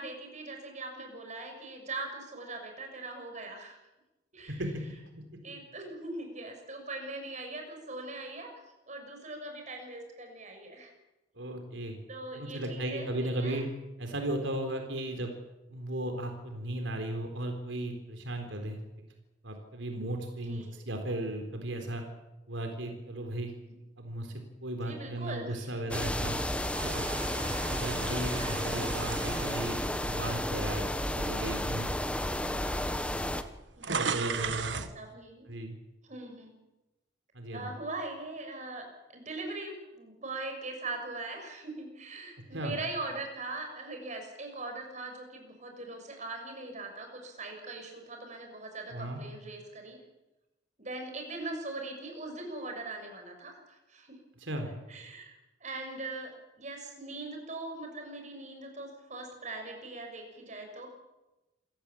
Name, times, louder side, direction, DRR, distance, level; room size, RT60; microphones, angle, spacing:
voice 1, 0.0-3.8 4.3-4.6 5.4-8.5 8.9-10.9 12.1-13.6 20.4-20.7 23.7-23.8 24.8-25.9 27.3-27.8 28.3-28.8 33.8-35.5 36.0-36.5 37.5-50.0 50.8-54.2 54.9-55.3 55.6-60.9, right 2 dB, 40° right, 4 dB, 6.6 m, -41 dB
voice 2, 11.4-12.0 12.3-13.6 14.0-15.3 15.7-18.8 19.4-22.0 22.5-23.5 24.0-26.4 26.8-27.0 27.3-31.9 33.9-34.8 35.5-35.8 37.3-37.7 42.5-42.7 48.9-49.2 54.4-54.7, right 1 dB, 90° right, 4 dB, 4.0 m, -36 dB
sound 1, 25.9-33.4, left 1 dB, 5° left, 1.3 m, -32 dB
sound 2, 26.7-31.0 31.5-31.7 32.6-32.7 32.9-35.0, right 5 dB, 70° right, 1.4 m, -37 dB
27.5 x 17.0 x 8.7 m, 1.0 s
head